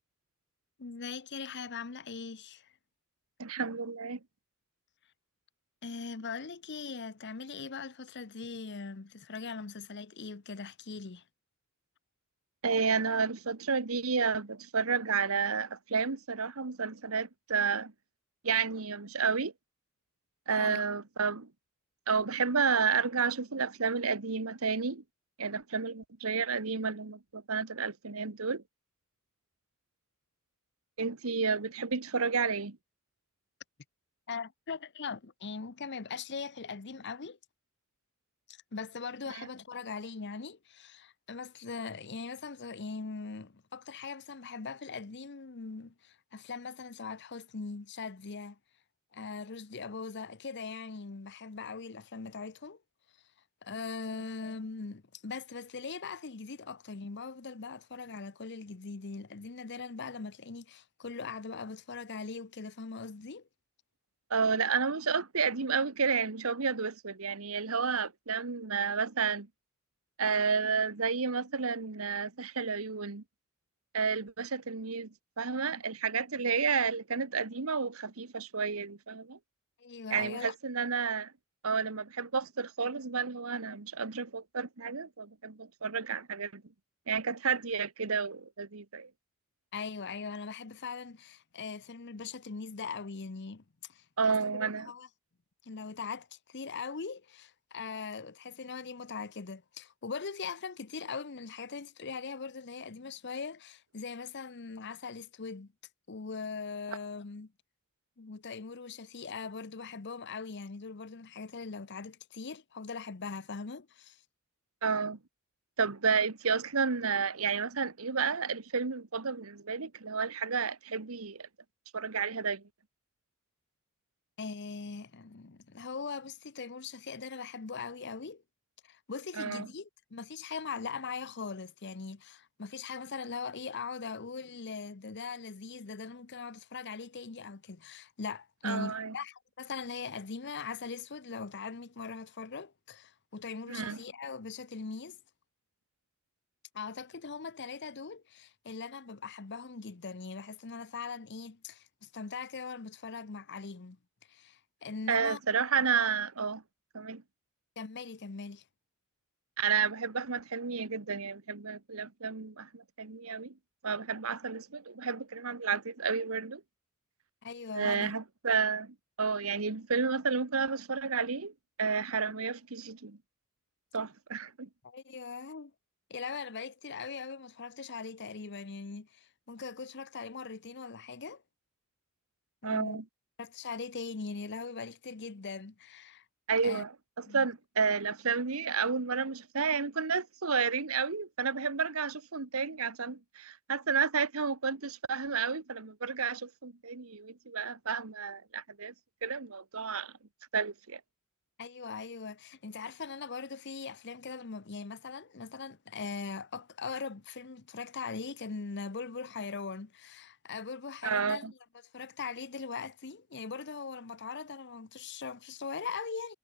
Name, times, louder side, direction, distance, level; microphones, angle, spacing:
voice 1, 0.8-2.7 5.8-11.2 20.5-20.8 34.3-37.4 38.5-48.6 49.1-52.8 53.6-63.4 79.8-80.5 89.7-93.6 93.9-94.0 94.3-95.1 95.7-105.7 106.1-107.5 108.2-114.2 124.4-128.4 128.8-145.2 146.7-154.0 154.3-155.4 157.8-158.6 167.4-168.1 174.8-175.7 176.1-181.4 182.6-183.0 183.4-186.2 186.6-186.8 187.3-187.5 201.6-211.6 211.9-216.3, left 5 dB, 55° left, 0.8 m, -41 dB
voice 2, 3.4-4.2 12.6-17.9 18.4-19.5 20.5-21.5 22.1-25.0 25.4-28.6 31.0-32.8 39.3-39.5 64.3-69.5 70.2-73.2 73.9-75.1 75.4-79.4 80.1-81.3 81.6-86.6 87.1-89.1 94.2-94.9 114.8-115.2 115.8-121.5 121.9-122.6 129.4-129.7 138.6-139.1 143.7-144.0 155.1-156.6 156.9-157.2 159.6-163.5 163.8-166.6 167.7-171.5 171.8-173.2 173.9-174.7 182.6-183.0 186.5-186.9 187.2-198.9 199.2-200.1 200.5-201.0 211.0-211.5, right 5 dB, 80° right, 1.3 m, -31 dB
head